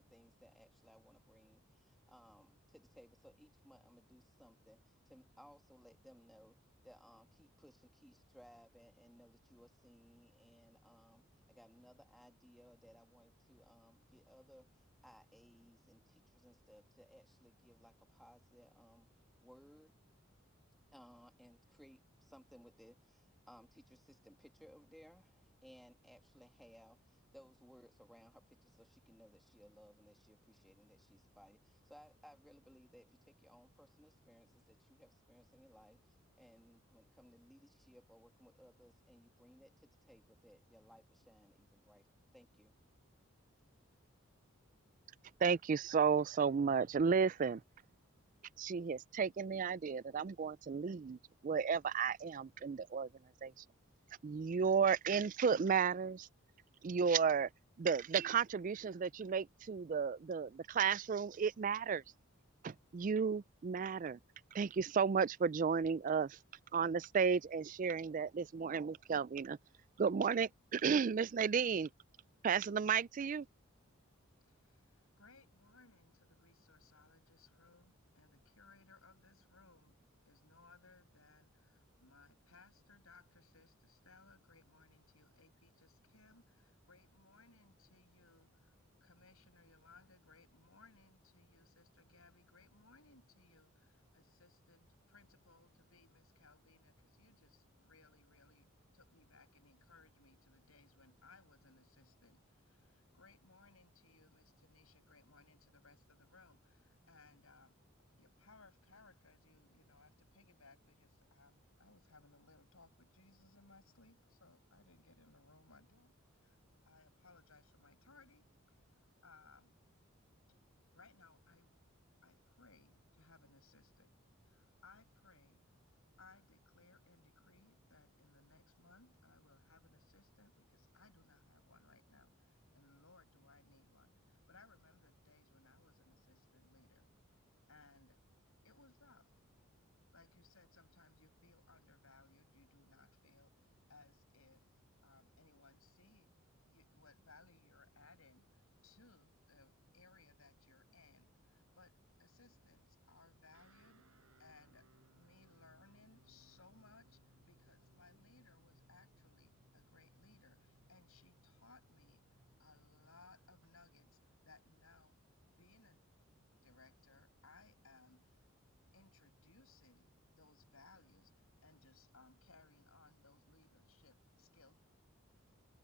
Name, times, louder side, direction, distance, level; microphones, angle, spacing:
voice 1, 0.0-6.6 6.8-11.2 11.5-19.1 19.4-19.9 20.9-36.0 36.4-42.7, equal, ahead, 2.0 m, -63 dB
voice 2, 45.4-47.6 48.6-53.1 53.4-53.5 54.2-56.3 56.8-57.5 57.8-62.0 62.6-64.2 64.5-66.4 66.7-69.6 70.0-71.9 72.4-73.5, right 6 dB, 35° right, 0.3 m, -33 dB
voice 3, 74.5-80.0 80.2-88.7 89.0-107.8 108.2-116.6 116.9-118.8 119.2-119.8 120.9-121.7 122.2-124.1 124.4-125.6 126.2-137.1 137.3-137.4 137.7-138.2 138.6-139.3 140.1-144.7 145.0-146.3 146.7-154.9 155.1-162.2 162.6-165.2 165.5-166.0 166.6-168.4 168.9-174.7, left 3 dB, 75° left, 6.8 m, -65 dB
sound 1, 153.5-163.7, right 1 dB, 85° right, 7.0 m, -70 dB
head